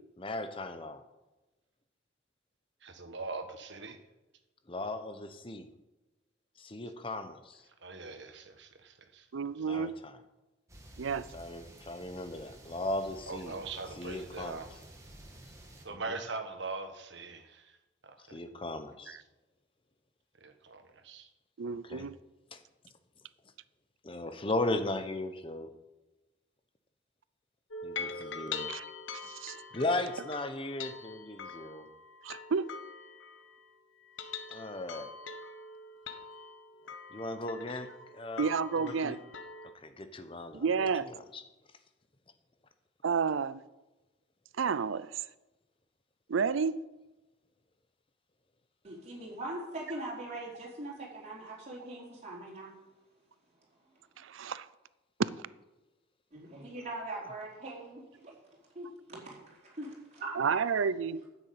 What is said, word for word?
Maritime law. As a law of the city? Law of the sea. Sea of commerce. Oh, yeah, yes, yes, yes, yes. Mm-hmm. Maritime. Yes. Try to, try to remember that. Law of the sea. Oh, I was trying to sea break of commerce. Down. So maritime and law of the sea. Okay. Sea of commerce. Sea of commerce. Mm-hmm. Okay. No, Florida's not here, so he gets a zero. Light's not here, so he gets a zero. Alright. You want to go again? Uh, yeah, I'll go again. Two? Okay, get two rounds. Yes. Two rounds. Uh, Alice. Ready? Give me one second, I'll be ready just in a second. I'm actually paying for some right now. You know that word, pain? I heard you.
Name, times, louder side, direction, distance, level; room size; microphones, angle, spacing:
voice 1, 0.2-1.0 4.7-5.7 6.6-7.6 9.6-10.1 11.3-13.5 14.0-14.6 18.3-19.2 21.7-22.1 22.5-22.6 24.0-25.7 27.8-28.7 29.7-31.9 34.5-35.1 37.1-38.5 38.8-39.2 39.7-41.4, left 2 dB, 25° left, 0.9 m, -37 dB
voice 2, 2.8-4.0 7.8-9.3 9.5-9.6 13.2-14.7 15.8-17.8 18.0-18.4 20.4-21.3, right 3 dB, 65° right, 1.4 m, -42 dB
voice 3, 9.3-10.0 11.0-11.3 21.6-22.2 28.7-28.8 29.1-29.6 32.2-32.7 38.4-39.2 40.5-41.1 43.0-43.6 44.6-45.2 46.3-46.8 54.2-54.7 55.2-55.3 60.4-61.2, right 6 dB, 85° right, 0.5 m, -30 dB
sound 1, 10.7-15.9, right 1 dB, 15° right, 2.0 m, -52 dB
sound 2, 27.7-33.7 34.0-39.7, left 5 dB, 80° left, 1.0 m, -44 dB
voice 4, 48.8-52.7 56.3-60.8, right 2 dB, 35° right, 4.2 m, -42 dB
9.9 x 7.3 x 8.6 m
head